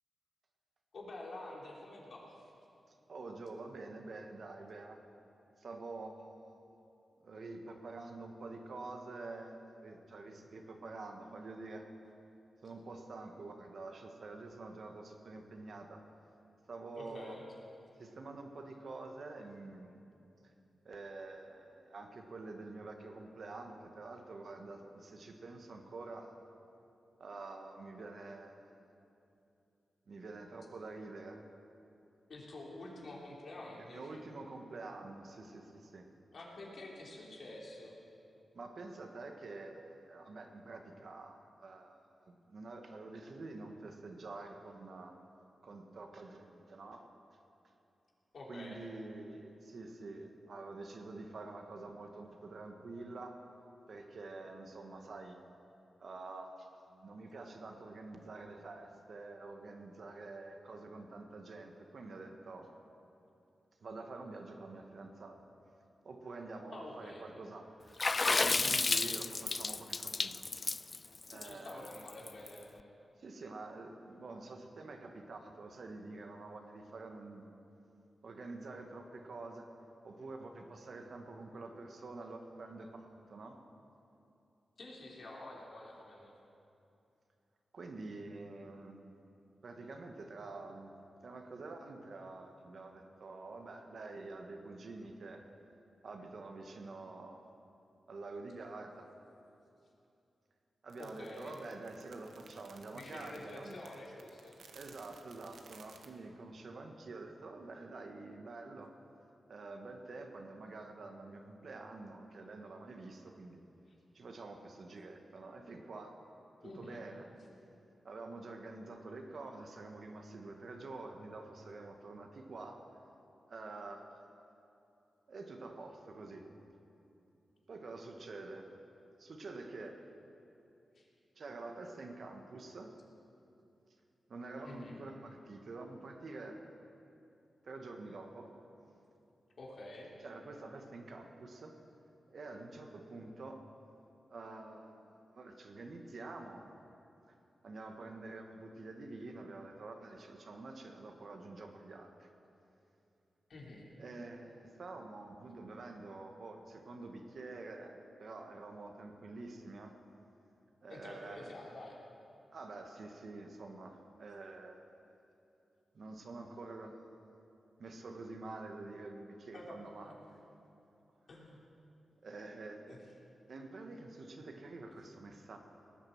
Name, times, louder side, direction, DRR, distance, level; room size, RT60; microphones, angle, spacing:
voice 1, 0.9-2.5 17.0-17.4 32.3-34.2 36.3-37.9 48.3-48.8 66.7-67.2 71.3-72.7 84.8-86.3 101.0-101.6 102.9-104.6 113.9-114.0 116.6-117.0 130.9-131.1 134.6-135.0 139.6-140.1 153.5-153.9 160.9-162.0 169.5-170.2 171.3-171.6 172.9-173.0, left 2 dB, 65° left, -3 dB, 3.3 m, -48 dB
voice 2, 3.1-5.0 5.6-6.3 7.2-11.9 12.6-16.0 16.7-17.4 18.0-20.0 20.8-26.3 27.2-28.8 30.1-31.4 33.8-36.1 38.5-42.0 42.3-45.2 45.6-47.0 48.5-53.4 53.9-55.4 56.0-62.7 63.8-65.4 66.0-67.6 68.2-70.4 71.3-71.9 73.2-77.5 78.2-79.7 80.0-83.0 83.3-83.6 87.7-89.1 89.6-90.9 91.2-95.5 96.0-97.4 98.1-99.1 100.8-103.8 104.7-109.0 109.5-113.6 114.1-116.2 116.6-117.3 118.0-122.8 123.5-124.1 125.3-126.5 127.7-128.7 129.2-130.0 131.4-132.9 134.3-136.6 137.6-138.5 140.2-141.8 142.3-143.6 144.3-146.6 147.3-147.4 147.6-152.3 154.0-160.0 160.8-161.5 162.5-164.9 165.9-167.0 167.8-170.2 172.2-173.0 173.5-175.6, right 3 dB, 65° right, 4 dB, 1.5 m, -47 dB
Water / Splash splatter, 68.0-72.5, left 3 dB, 35° left, 0.3 m, -32 dB
sound 1, 100.9-106.1, right 5 dB, 85° right, 1.1 m, -58 dB
18.5 x 9.0 x 7.3 m, 2.7 s
cardioid pair, 85°, 0 cm